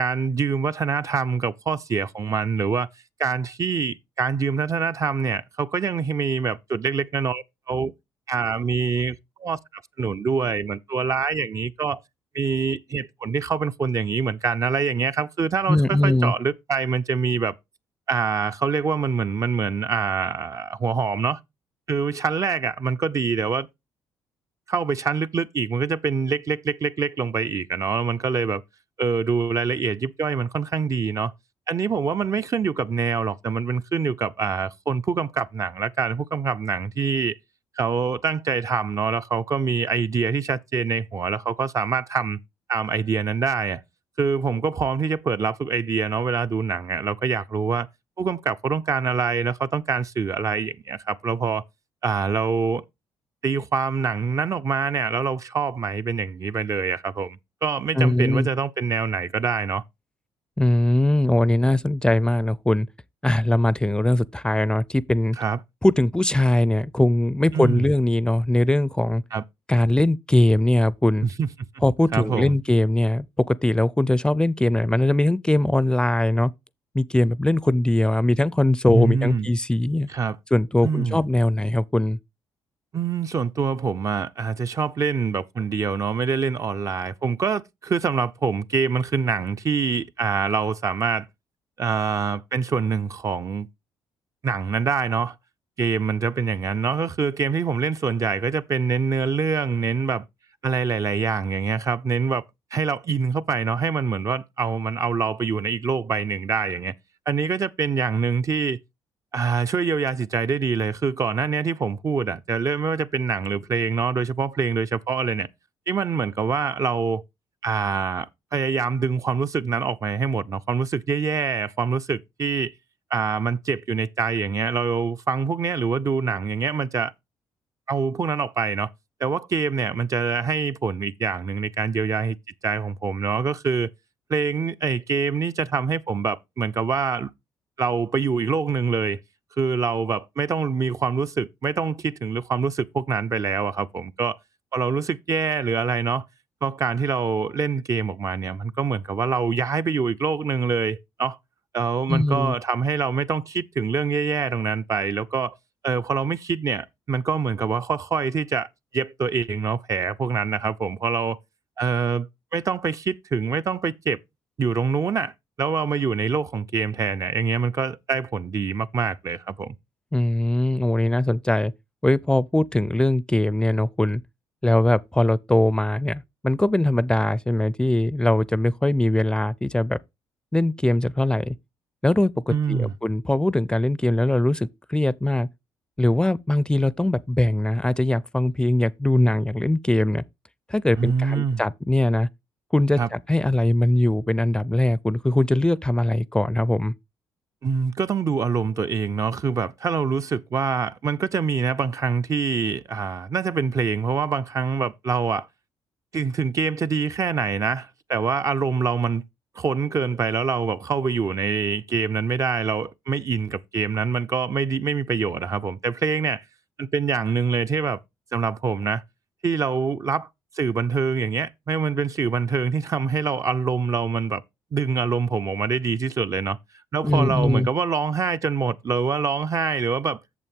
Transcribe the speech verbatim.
การยืมวัฒนธรรมกับข้อเสียของมันหรือว่าการที่การยืมวัฒนธรรมเนี่ยเขาก็ยังมีแบบจุดเล็กๆน้อยๆเขาอ่ามีข้อสนับสนุนด้วยเหมือนตัวร้ายอย่างงี้ก็มีเหตุผลที่เขาเป็นคนอย่างงี้เหมือนกันอะไรอย่างเงี้ยครับคือถ้าเราอืค่อยๆมเจาะลึกไปมันจะมีแบบอ่าเขาเรียกว่ามันเหมือนมันเหมือนอ่าหัวหอมเนาะคือชั้นแรกอะมันก็ดีแต่ว่าเข้าไปชั้นลึกๆอีกมันก็จะเป็นเล็กๆๆๆๆลงไปอีกอะเนาะมันก็เลยแบบเออดูรายละเอียดยิบย่อยมันค่อนข้างดีเนาะ อันนี้ผมว่ามันไม่ขึ้นอยู่กับแนวหรอกแต่มันเป็นขึ้นอยู่กับอ่าคนผู้กำกับหนังแล้วกันผู้กำกับหนังที่เขาตั้งใจทำเนาะแล้วเขาก็มีไอเดียที่ชัดเจนในหัวแล้วเขาก็สามารถทำตามไอเดียนั้นได้อะคือผมก็พร้อมที่จะเปิดรับทุกไอเดียเนาะเวลาดูหนังอะเราก็อยากรู้ว่าผู้กำกับเขาต้องการอะไรแล้วเขาต้องการสื่ออะไรอย่างเงี้ยครับแล้วพออ่าเราตีความหนังนั้นออกมาเนี่ยแล้วเราชอบไหมเป็นอย่างงี้ไปเลยอะครับผมก็ไม่อืจำเป็นว่าจะม ต้องเป็นแนวไหนก็ได้เนาะอืมโอ้อันนี้น่าสนใจมากนะคุณอาเรามาถึงเรื่องสุดท้ายแล้วเนาะที่เป็นครับพูดถึงผู้ชายเนี่ยคงไม่พ้นอืม เรื่องนี้เนาะในเรื่องของครับ การเล่นเกมเนี่ยครับคุณพอพูดถึงเล่นครับผมเกมเนี่ยปกติแล้วคุณจะชอบเล่นเกมไหนมันจะมีทั้งเกมออนไลน์เนาะมีเกมแบบเล่นคนเดียวอะมีทั้งคอนโซอืลมีทั้ง ม พี ซี อะครับส่วนตัวอืม คุณชอบแนวไหนครับคุณอืมส่วนตัวผมอะอาจจะชอบเล่นแบบคนเดียวเนาะไม่ได้เล่นออนไลน์ผมก็คือสำหรับผมเกมมันคือหนังที่อ่าเราสามารถอ่าเป็นส่วนหนึ่งของหนังนั้นได้เนาะเกมมันจะเป็นอย่างงั้นเนาะก็คือเกมที่ผมเล่นส่วนใหญ่ก็จะเป็นเน้นเนื้อเรื่องเน้นแบบอะไรหลายๆอย่างอย่างเงี้ยครับเน้นแบบให้เราอินเข้าไปเนาะให้มันเหมือนว่าเอามันเอาเราไปอยู่ในอีกโลกใบหนึ่งได้อย่างเงี้ยอันนี้ก็จะเป็นอย่างหนึ่งที่ อ่าช่วยเยียวยาจิตใจได้ดีเลยคือก่อนหน้าเนี้ยที่ผมพูดอะจะเรื่องไม่ว่าจะเป็นหนังหรือเพลงเนาะโดยเฉพาะเพลงโดยเฉพาะเลยเนี่ยที่มันเหมือนกับว่าเราอ่าพยายามดึงความรู้สึกนั้นออกมาให้หมดเนาะความรู้สึกแย่ๆความรู้สึกที่อ่ามันเจ็บอยู่ในใจอย่างเงี้ยเราฟังพวกเนี้ยหรือว่าดูหนังอย่างเงี้ยมันจะเอาพวกนั้นออกไปเนาะแต่ว่าเกมเนี่ยมันจะให้ผลอีกอย่างหนึ่งในการเยียวยาหจิตใจของผมเนาะก็คือเพลงไอ้เกมนี่จะทำให้ผมแบบเหมือนกับว่าเราไปอยู่อีกโลกหนึ่งเลย คือเราแบบไม่ต้องมีความรู้สึกไม่ต้องคิดถึงเรื่องความรู้สึกพวกนั้นไปแล้วอะครับผมก็พอเรารู้สึกแย่หรืออะไรเนาะก็การที่เราเล่นเกมออกมาเนี่ยมันก็เหมือนกับว่าเราย้ายไปอยู่อีกโลกหนึ่งเลยเนาะแล้วอืมันก็มทำให้เราไม่ต้องคิดถึงเรื่องแย่ๆตรงนั้นไปแล้วก็เอ่อพอเราไม่คิดเนี่ยมันก็เหมือนกับว่าค่อยๆที่จะเย็บตัวเองเนาะแผลพวกนั้นน่ะครับผมพอเราเอ่อไม่ต้องไปคิดถึงไม่ต้องไปเจ็บอยู่ตรงนู้นน่ะแล้วเรามาอยู่ในโลกของเกมแทนเนี่ยอย่างเงี้ยมันก็ได้ผลดีมากๆเลยครับผม อืมโอ้นี่น่าสนใจเฮ้ยพอพูดถึงเรื่องเกมเนี่ยเนาะคุณแล้วแบบพอเราโตมาเนี่ยมันก็เป็นธรรมดาใช่ไหมที่เราจะไม่ค่อยมีเวลาที่จะแบบเล่นเกมสักเท่าไรแล้วโดยปกอืมติอะคุณพอพูดถึงการเล่นเกมแล้วเรารู้สึกเครียดมากหรือว่าบางทีเราต้องแบบแบ่งนะอาจจะอยากฟังเพลงอยากดูหนังอยากเล่นเกมเนี่ยถ้าเกิดอืเป็นการมจัดเนี่ยนะคุณจะจัดครับให้อะไรมันอยู่เป็นอันดับแรกคุณคือคุณจะเลือกทำอะไรก่อนครับผมอืมก็ต้องดูอารมณ์ตัวเองเนาะคือแบบถ้าเรารู้สึกว่ามันก็จะมีนะบางครั้งที่อ่าน่าจะเป็นเพลงเพราะว่าบางครั้งแบบเราอะถึงถึงเกมจะดีแค่ไหนนะแต่ว่าอารมณ์เรามันค้นเกินไปแล้วเราแบบเข้าไปอยู่ในเกมนั้นไม่ได้เราไม่อินกับเกมนั้นมันก็ไม่ดีไม่มีประโยชน์อะครับผมแต่เพลงเนี่ยมันเป็นอย่างหนึ่งเลยที่แบบสำหรับผมนะ ที่เรารับสื่อบันเทิงอย่างเงี้ยไม่มันเป็นสื่อบันเทิงที่ทำให้เราอารมณ์เรามันแบบดึงอารมณ์ผมออกมาได้ดีที่สุดเลยเนาะแล้วอืพอเราเหมือนกับมๆว่าร้องไห้จนหมดหรือว่าร้องไห้หรือว่าแบบ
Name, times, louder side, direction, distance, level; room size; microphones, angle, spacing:
voice 1, 0.0-2.9 3.2-7.9 8.3-9.6 10.0-12.0 12.3-17.5 18.1-21.4 21.9-23.7 24.7-28.6 29.0-31.3 31.7-37.4 37.8-42.4 42.7-43.8 44.2-47.9 48.2-51.6 52.0-52.8 53.4-59.8 65.4-65.6 67.5-67.9 69.3-69.4 71.4-71.5 72.1-72.5 78.9-79.5 80.1-80.4 80.8-81.2 82.9-91.3 91.8-93.7 94.4-95.3 95.8-100.2 100.6-102.4 102.7-106.9 107.3-108.8 109.3-115.5 115.9-117.2 117.6-122.7 123.1-127.1 127.9-128.9 129.2-132.4 132.6-133.9 134.3-137.3 137.8-139.2 139.6-144.4 144.7-146.3 146.6-151.4 151.7-155.6 155.8-158.7 158.9-161.4 161.8-164.2 164.6-165.3 165.6-169.7 182.5-182.9 191.0-191.6 193.0-193.1 197.6-205.5 206.1-209.2 209.6-216.4 216.8-218.0 218.3-219.0 219.4-220.3 220.6-224.4 224.7-226.6 226.9-230.2, right 5 dB, 40° right, 0.5 m, -25 dB
voice 2, 15.7-16.3 57.9-58.5 60.6-62.9 63.2-65.4 65.8-69.2 69.7-71.3 71.8-76.5 76.9-80.1 80.5-82.2 152.1-152.5 170.1-171.7 172.0-174.2 174.6-180.0 180.5-181.5 182.0-185.5 186.0-190.2 190.7-192.3 192.7-196.9 227.0-227.7, left 1 dB, 10° left, 0.5 m, -21 dB
8.3 x 6.9 x 3.5 m
cardioid pair, 80°, 8 cm